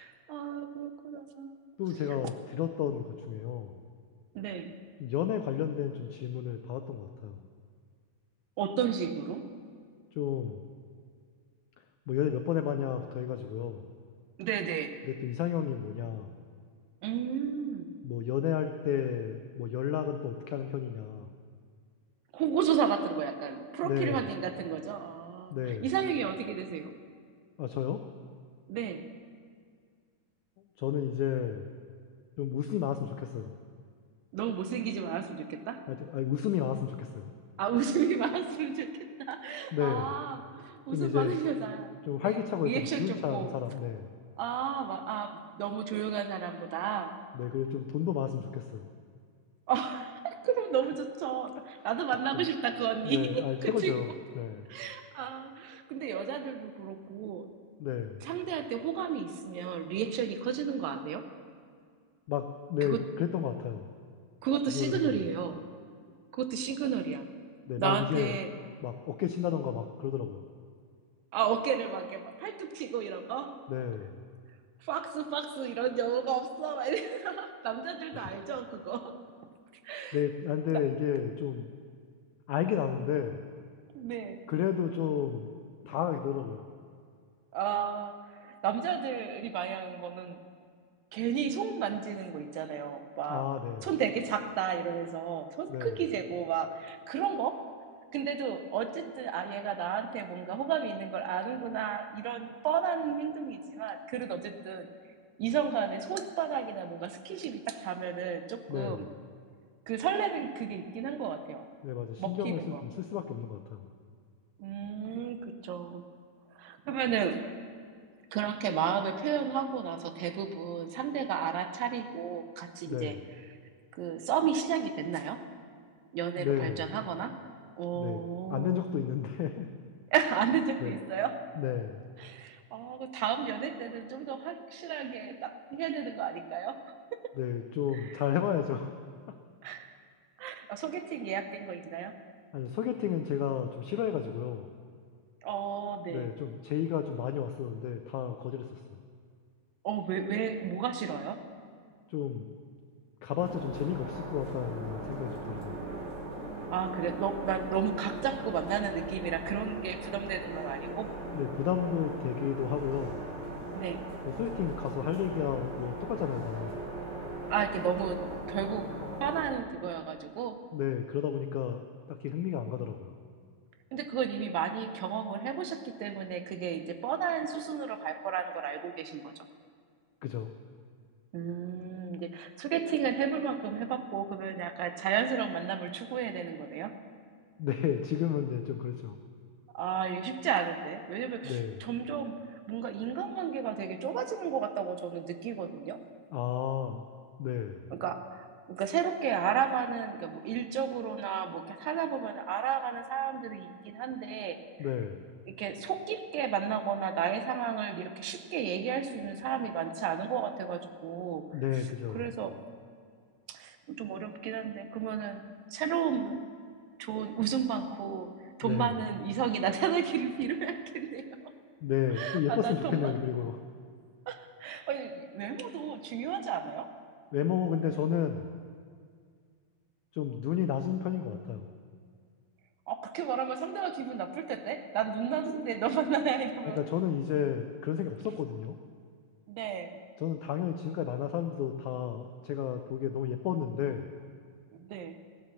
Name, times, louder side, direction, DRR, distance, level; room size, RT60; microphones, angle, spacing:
voice 1, 0.0-1.5 4.4-4.8 8.6-9.4 14.4-15.0 17.0-17.9 22.3-26.9 28.7-29.0 34.3-35.8 37.6-38.9 39.2-41.9 42.2-43.5 44.4-47.2 49.7-54.0 54.7-57.5 58.2-61.2 62.8-63.0 64.4-65.6 66.3-67.3 67.8-68.5 71.3-73.5 74.8-79.1 79.8-80.2 80.7-80.8 84.0-84.4 87.5-88.1 88.4-90.4 91.1-93.5 93.8-97.6 98.1-104.9 105.4-109.1 109.9-111.6 112.2-112.8 114.6-116.0 116.6-117.5 118.3-123.2 124.0-125.4 126.1-127.3 127.8-128.9 130.1-131.4 132.2-136.8 138.0-138.2 139.6-139.9 140.4-142.1 145.4-146.3 149.8-151.4 156.7-161.1 163.7-164.0 167.5-168.9 169.2-170.6 173.9-179.3 181.3-186.9 189.7-196.0 197.9-204.6 205.5-211.4 211.7-211.8 212.1-212.6 213.5-216.4 217.0-218.3 218.6-221.4 222.1-223.2 224.3-226.9 232.9-236.8 239.5-240.0 244.8-245.2, right 8 dB, 80° right, 9 dB, 2.4 m, -33 dB
voice 2, 1.8-3.8 5.0-7.4 10.2-10.7 12.1-13.8 15.1-16.3 18.0-21.3 23.8-24.2 25.5-25.9 27.6-28.0 30.8-31.8 32.4-33.6 35.9-37.3 39.7-40.1 40.9-41.4 42.0-44.1 47.3-48.9 53.1-54.1 54.4-54.6 57.8-58.2 62.3-63.9 64.7-65.2 67.7-68.4 68.8-70.4 73.7-74.2 78.1-78.3 80.1-81.8 82.5-83.4 84.5-85.5 85.8-86.7 93.3-93.9 95.7-96.0 108.7-109.1 111.8-113.9 122.9-123.2 126.4-126.9 127.9-128.2 128.5-129.7 130.8-130.9 131.6-132.0 137.4-138.9 142.5-144.6 146.1-148.8 152.1-152.6 153.2-155.9 161.4-163.3 164.2-166.7 170.7-171.8 172.1-173.1 180.2-180.5 187.6-189.2 191.4-191.8 196.3-197.0 197.4-197.8 204.8-205.2 211.5-212.3 218.6-218.9 221.8-223.6 227.3-228.6 230.1-231.7 236.8-238.8 240.2-244.1, left 10 dB, 85° left, 7 dB, 1.7 m, -32 dB
sound 1, 153.4-169.5, right 2 dB, 40° right, 1.2 m, -39 dB
15.5 x 10.5 x 7.0 m, 2.1 s
omnidirectional pair, 4.1 m